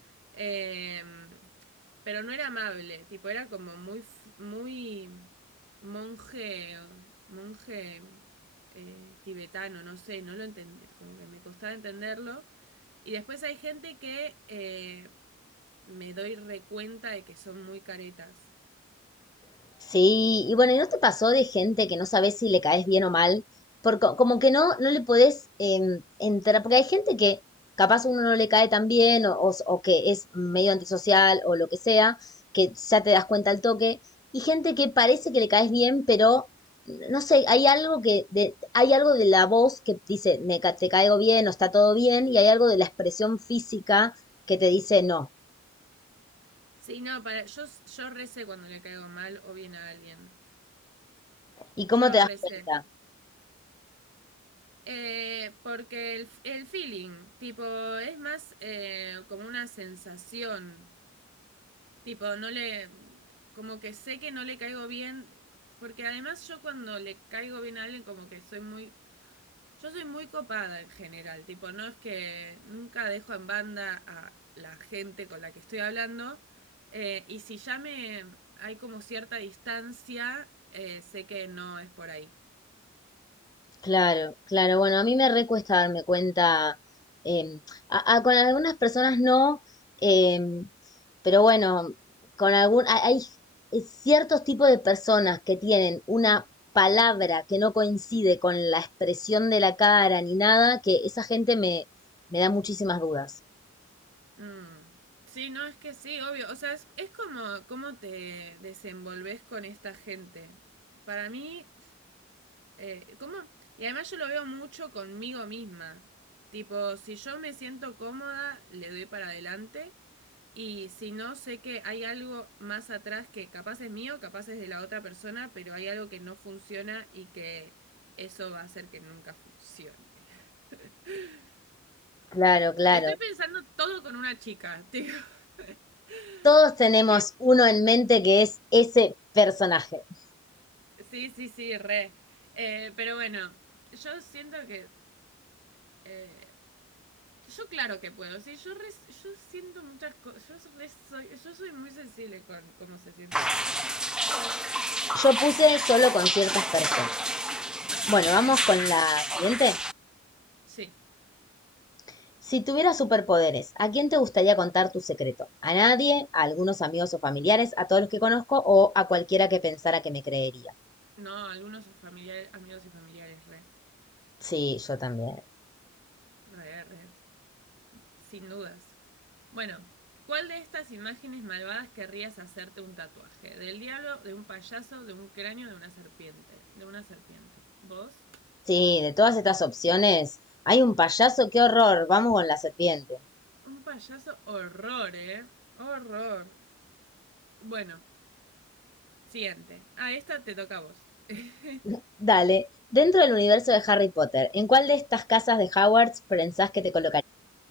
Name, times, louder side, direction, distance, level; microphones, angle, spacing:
voice 1, 0.3-1.4 2.1-4.1 4.4-5.3 5.8-8.2 8.7-12.5 13.1-15.1 15.9-18.4 46.8-50.4 52.0-52.7 54.9-60.9 62.0-63.2 63.5-65.3 65.8-68.9 69.8-76.4 76.9-82.3 104.4-104.9 105.3-110.6 111.1-111.9 112.8-113.5 113.8-116.0 116.5-119.9 120.6-127.7 128.2-131.5 132.9-135.8 136.1-136.7 137.1-137.2 141.0-143.6 143.9-144.9 146.0-146.5 147.4-153.9 158.4-158.7 160.7-160.9 171.2-173.6 176.5-177.1 177.9-178.0 178.3-178.8 179.5-179.9 180.3-187.5 187.8-188.2 193.6-195.5 195.8-196.6 197.6-198.0 199.3-201.0 201.3-201.8, right 4 dB, 65° right, 2.5 m, -38 dB
voice 2, 19.9-23.4 23.8-27.4 27.8-32.2 32.5-34.0 34.3-36.5 36.9-44.1 44.5-45.3 51.8-52.3 52.7-52.8 83.8-86.8 87.2-87.6 87.9-89.6 90.0-90.7 91.2-91.9 92.4-93.3 93.7-96.4 96.7-101.8 102.3-103.3 132.3-133.1 136.4-140.0 155.1-157.1 158.1-159.8 162.5-170.5 174.4-175.4 188.7-190.3 190.7-193.2 201.9-202.0 202.2-207.2, left 3 dB, 20° left, 0.5 m, -22 dB
Water Dripping, 153.3-159.9, right 1 dB, 5° right, 1.1 m, -30 dB
head